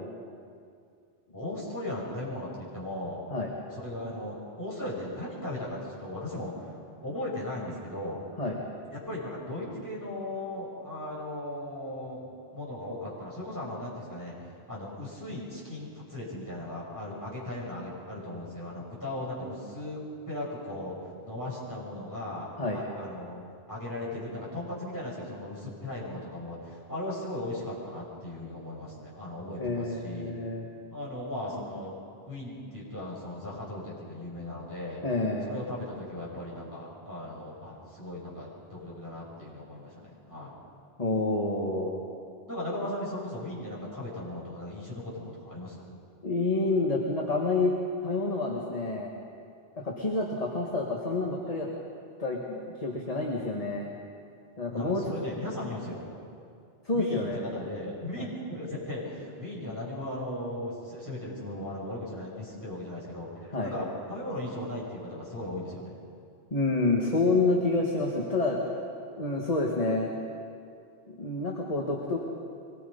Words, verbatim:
オーストリアの食べ物って言っても、はい。それがあの、オーストラリアで何食べたかってちょっと私も覚えてないんですけど、はい。やっぱりなんかドイツ系の、あのものが多かったな。それこそあの、なんていうんですかね、あの、薄いチキンカツレツみたいなのがある、揚げたような揚げ、あると思うんですよ。あの、豚をなんか薄っぺらくこう、伸ばしたものが、あ、はい。あの、揚げられてる、なんか、とんかつみたいなんですけど、その薄っぺらいものとかも、あれはすごい美味しかったなっていうふうに思いますね。あの、覚ええてますし、ー、あの、まあ、その、ウィーンって言うと、あの、そのザハトルテっていうのが有名なので、それをえ食べたときはやっぱりなんか、あの、あ、すごいなんか独特だなっていうふうに思いましたね。はい。ー、おー。なんか中村さんでそれこそウィーンでなんか食べたものとか、なんか印象に残ってるものとかあります？いいんだって、なんかあんまり食べ物はですね、なんかピザとかパスタとかそんなんばっかりだった記憶しかないんですよね。なんかいや、もうちょっと、それね、皆さん言うんですよ。そうウィーンってですよね。方で、ウィーンはい。って言わせて、ウィーンには何もあの、せ責めてるつもりも、あの、悪口じゃない、ディスってるわけじゃないですけど、はい。なんか食べ物の印象がないっていう方がすごい多いんですよね。うん、そんな気がします。ただ、うん、そうですね。なんかこう独特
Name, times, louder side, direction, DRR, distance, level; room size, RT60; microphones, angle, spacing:
voice 1, 1.3-3.2 3.7-6.8 7.0-8.2 8.9-12.2 12.5-14.3 14.7-20.9 21.2-23.4 23.7-30.3 30.9-31.9 32.3-35.0 35.5-40.6 42.5-45.8 54.7-56.1 56.9-66.0, left 1 dB, 15° left, -6 dB, 6.7 m, -37 dB
voice 2, 29.6-30.6 35.0-35.5 41.0-42.0 46.2-47.7 48.0-49.1 49.8-51.7 52.2-53.9 54.6-55.0 56.9-57.5 58.2-58.3 63.5-63.7 66.5-68.6 69.1-70.1 71.1-72.2, left 2 dB, 35° left, -2 dB, 1.9 m, -28 dB
24.5 x 20.5 x 5.5 m, 2.4 s
omnidirectional pair, 1.1 m